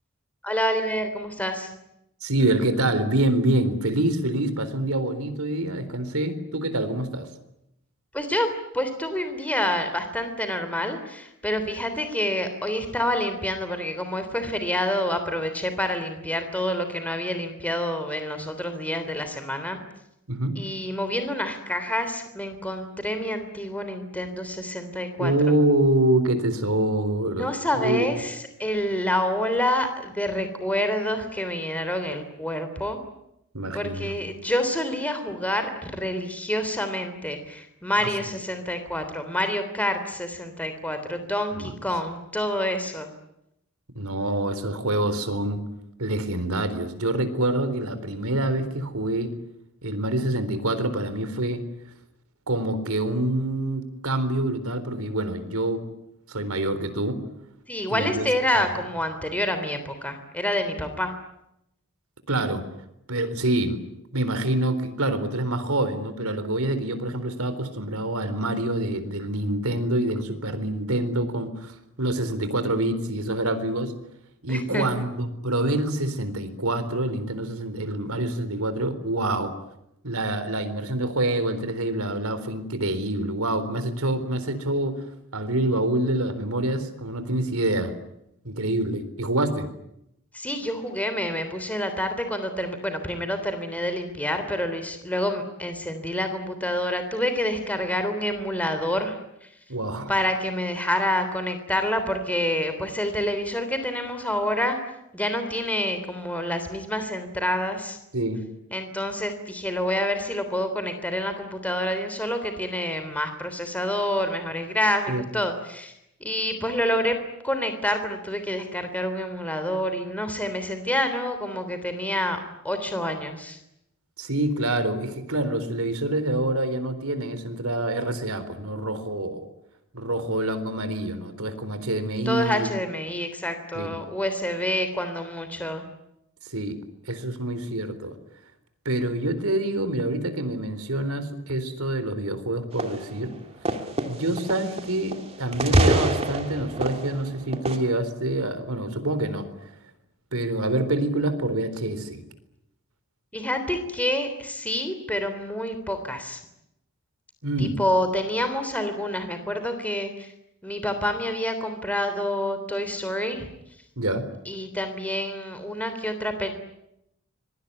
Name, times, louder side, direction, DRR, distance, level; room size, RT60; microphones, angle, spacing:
voice 1, 0.4-1.7 8.1-19.8 20.5-25.5 27.2-33.0 33.7-43.1 57.7-61.1 74.5-74.9 90.3-99.5 100.1-104.8 105.1-108.0 108.7-115.9 116.2-117.2 117.4-122.4 122.6-123.6 132.2-135.8 153.3-156.4 157.6-160.3 160.6-163.5 164.4-166.5, left 1 dB, 5° left, 8 dB, 3.4 m, -27 dB
voice 2, 2.2-7.3 20.3-20.6 25.2-27.5 27.8-28.1 33.5-34.2 41.6-41.7 44.0-45.6 46.0-49.3 49.8-51.6 52.5-55.8 56.3-57.2 57.9-58.3 58.6-58.7 62.3-62.6 63.1-63.8 64.1-73.9 74.4-79.5 80.0-85.0 85.3-87.9 88.4-89.7 99.7-100.1 108.1-108.4 115.1-115.2 124.2-129.4 129.9-132.7 133.7-133.9 136.5-136.8 137.1-138.2 138.9-143.4 144.0-149.5 150.3-152.2 157.4-157.8 164.0-164.3, right 1 dB, 80° right, 11 dB, 4.0 m, -26 dB
sound 1, 142.8-143.1 143.6-145.3 145.5-147.8, right 1 dB, 30° right, 2.6 m, -25 dB
26.0 x 23.0 x 9.8 m, 0.81 s
head